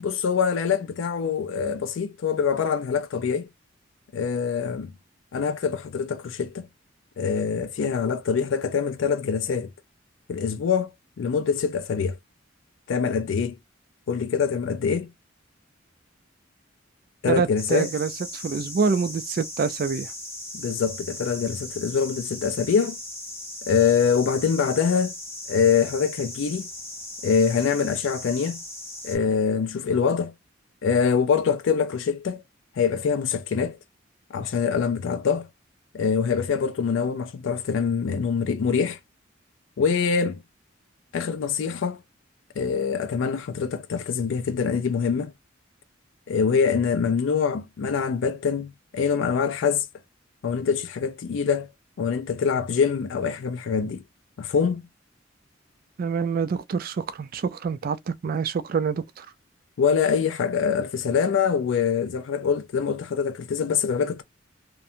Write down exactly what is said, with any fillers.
بص، هو العلاج بتاعه آه، بسيط. هو بيبقى عبارة عن علاج طبيعي. آه، انا هكتب لحضرتك روشتة آه، فيها علاج طبيعي. حضرتك هتعمل ثلاث جلسات في الاسبوع لمدة ست اسابيع. تعمل قد ايه؟ قول لي كده، تعمل قد ايه؟ ثلاث ثلاث جلسات جلسات في الأسبوع لمدة ست أسابيع. بالظبط كده، ثلاث جلسات في الاسبوع لمدة ست اسابيع. آه وبعدين بعدها آه حضرتك هتجيلي، آه هنعمل أشعة تانية، آه نشوف ايه الوضع. آه وبرضه هكتب لك روشتة هيبقى فيها مسكنات علشان الألم بتاع الظهر. آه وهيبقى فيها برضه منوم عشان تعرف تنام نوم مري- مريح. وآخر نصيحة آه أتمنى حضرتك تلتزم بيها جدا لأن دي مهمة، آه وهي إن ممنوع منعا باتا أي نوع من أنواع الحزق، أو إن أنت تشيل حاجات تقيلة، أو إن أنت تلعب جيم أو أي حاجة من الحاجات دي. مفهوم؟ تمام يا دكتور، شكرا شكرا، تعبتك معايا، شكرا يا دكتور. ولا أي حاجة. ألف سلامة. وزي ما حضرتك قلت، زي ما قلت لحضرتك التزم بس بالعلاج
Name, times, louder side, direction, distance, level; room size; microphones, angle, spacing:
voice 1, 0.0-3.5 4.1-4.9 5.3-6.7 7.2-9.7 10.3-10.9 11.2-12.2 12.9-13.6 14.1-15.1 17.2-17.9 20.5-23.0 23.6-25.2 25.5-26.7 27.2-28.6 29.0-30.3 30.8-32.4 32.7-33.8 34.3-35.5 35.9-39.0 39.8-40.4 41.1-42.0 42.6-45.3 46.3-49.9 50.4-51.7 52.0-54.0 54.4-54.8 59.8-64.2, left 6 dB, 70° left, 0.4 m, -24 dB
voice 2, 17.3-20.1 56.0-59.3, right 5 dB, 50° right, 0.3 m, -26 dB
sound 1, 17.6-29.2, left 1 dB, 15° left, 0.9 m, -38 dB
2.5 x 2.1 x 2.7 m
head